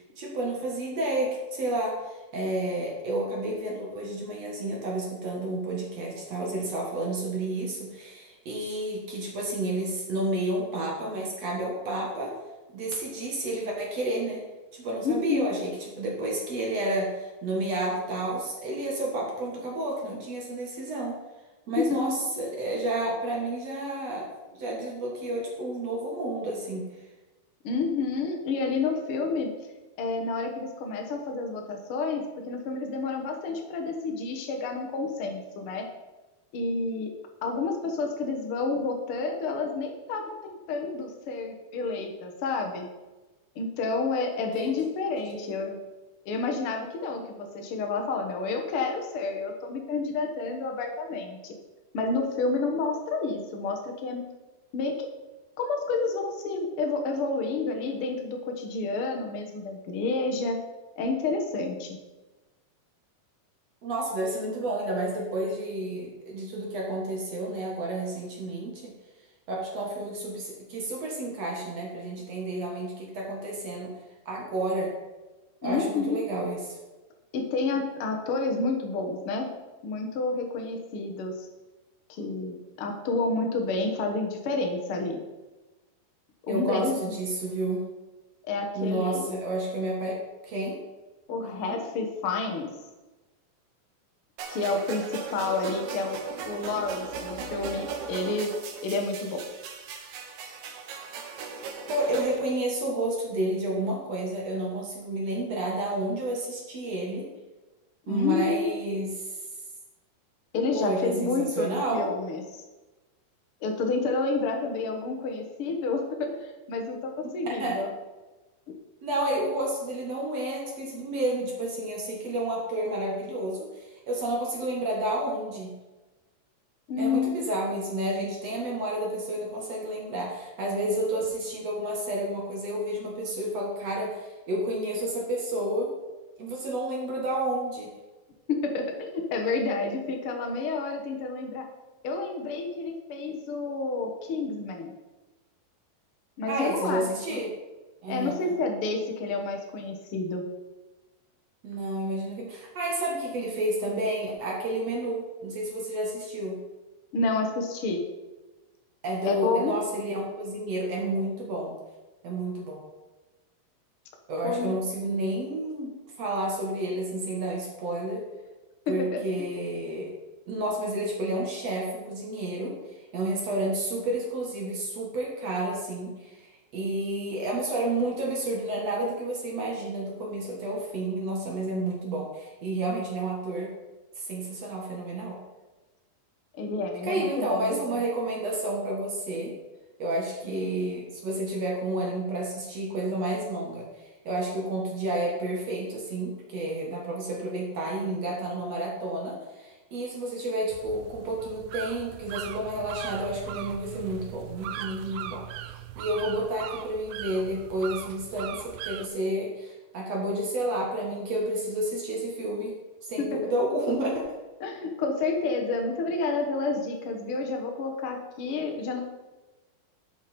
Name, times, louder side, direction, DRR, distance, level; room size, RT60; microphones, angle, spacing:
voice 1, 0.2-12.3 12.7-14.4 14.7-21.2 21.7-26.8 44.4-44.7 45.3-45.6 63.8-68.9 69.5-73.9 74.3-75.0 75.6-76.8 86.5-87.8 88.7-90.2 90.4-90.8 91.4-91.8 101.9-107.3 108.1-109.4 110.7-112.1 117.6-117.8 119.0-125.7 127.0-135.9 136.4-137.9 146.5-147.5 148.0-148.5 151.6-156.6 159.0-161.8 162.2-162.8 164.3-168.2 168.9-170.1 170.5-172.8 173.1-183.7 184.2-185.4 187.0-189.5 190.0-214.3, right 1 dB, 55° right, -1 dB, 2.2 m, -30 dB
voice 2, 15.0-15.5 21.8-22.1 27.6-29.5 30.0-35.9 36.5-37.1 37.4-42.9 43.5-45.8 46.2-51.5 51.9-54.2 54.7-55.1 55.6-60.6 61.0-62.0 75.6-76.2 77.3-79.5 79.8-81.5 82.1-85.2 86.5-87.2 88.5-89.4 91.3-92.7 94.5-96.2 96.5-98.5 98.8-99.4 108.1-108.7 110.5-112.6 113.6-117.9 126.9-127.5 138.5-141.6 142.0-144.9 146.4-147.0 147.3-147.4 148.1-150.4 157.1-158.0 159.2-159.8 164.4-164.7 168.9-169.5 186.6-188.0 213.2-213.5 214.6-219.0, left 3 dB, 75° left, 2 dB, 1.2 m, -29 dB
sound 1, 94.4-102.4, right 5 dB, 70° right, 1.9 m, -38 dB
sound 2, 200.7-209.1, right 13 dB, 90° right, 2.0 m, -39 dB
11.5 x 7.2 x 4.4 m, 1.2 s
omnidirectional pair, 4.6 m